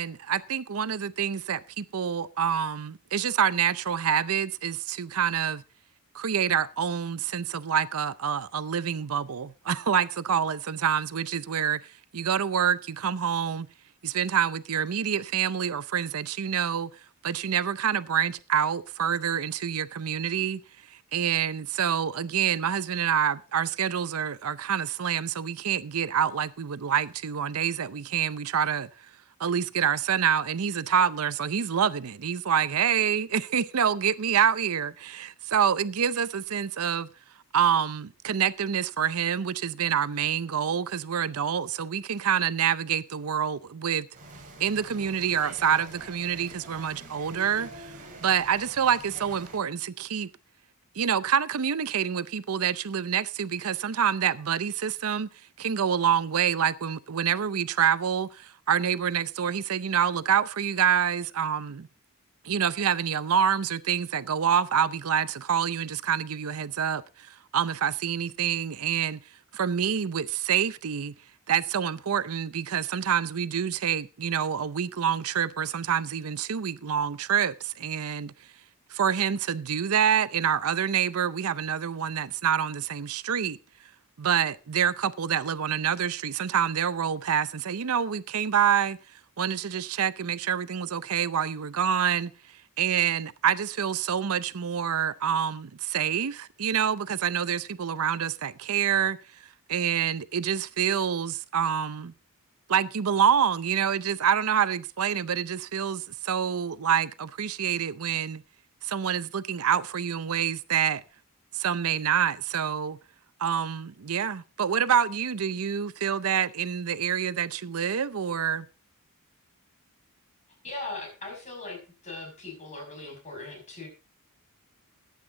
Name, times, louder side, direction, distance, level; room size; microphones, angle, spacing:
voice 1, 0.0-5.6 6.1-13.7 14.0-16.9 17.2-20.6 20.9-28.9 29.4-37.1 37.5-44.1 44.6-50.3 51.0-55.3 55.6-61.9 62.4-69.2 69.5-71.1 71.5-78.3 78.9-83.6 84.2-89.0 89.4-102.1 102.7-108.4 108.8-111.0 111.5-113.0 113.4-118.7, right 8 dB, 70° right, 0.6 m, -27 dB
sound 1, 44.1-49.6, right 2 dB, 35° right, 4.1 m, -46 dB
voice 2, 120.6-123.9, left 2 dB, 35° left, 5.8 m, -39 dB
15.0 x 9.9 x 3.8 m
head